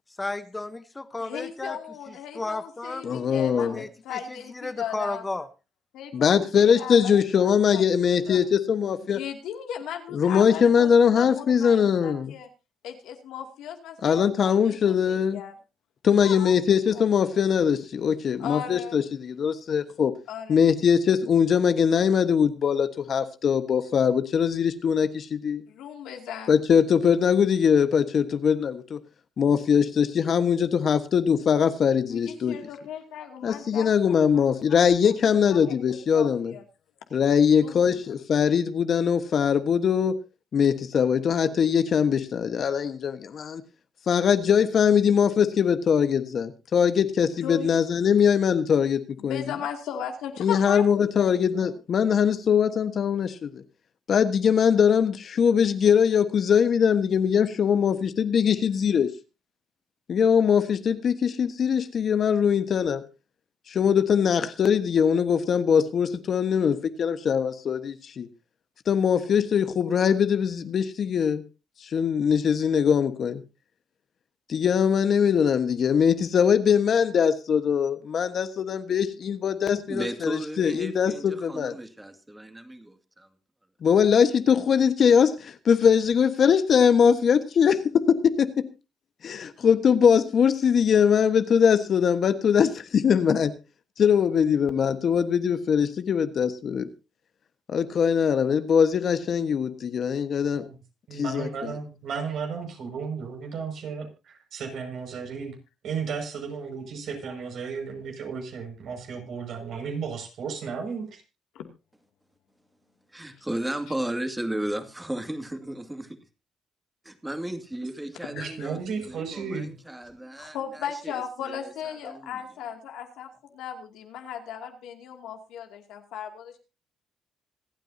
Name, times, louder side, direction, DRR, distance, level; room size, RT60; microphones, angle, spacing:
voice 1, 0.2-1.8 2.1-3.0 3.6-5.5, left 2 dB, 20° left, 10 dB, 1.0 m, -34 dB
voice 2, 1.2-5.2 5.9-7.9 8.2-8.4 9.0-12.5 12.8-15.5 16.2-16.5 16.9-17.4 18.4-18.9 20.3-20.6 25.7-26.6 32.1-35.1 35.5-36.6 37.6-38.0 47.4-47.7 49.2-51.7 111.5-111.7 113.4-113.5 113.9-114.0 118.3-118.7 120.4-126.6, left 8 dB, 90° left, 4 dB, 2.5 m, -37 dB
voice 3, 3.0-3.8 6.1-9.2 10.1-12.3 14.0-15.4 16.0-20.1 20.5-25.6 26.5-29.0 29.4-32.6 33.4-36.5 37.1-40.2 40.5-43.6 44.1-49.4 50.4-53.6 54.1-59.1 60.1-63.0 63.7-68.3 68.9-71.4 71.8-73.4 74.5-81.7 83.8-88.7 89.2-93.5 94.0-96.9 97.7-100.6 101.2-101.7, left 7 dB, 55° left, 10 dB, 1.3 m, -22 dB
voice 4, 79.7-83.3 113.1-116.2 117.0-118.8 119.1-120.6 121.0-121.7 122.0-122.2, right 1 dB, 10° right, 7 dB, 2.3 m, -34 dB
voice 5, 101.1-105.6 105.8-111.2 118.3-119.8, right 5 dB, 70° right, 2 dB, 6.1 m, -34 dB
26.0 x 9.1 x 2.8 m, 0.30 s
cardioid pair, 90°, 0 cm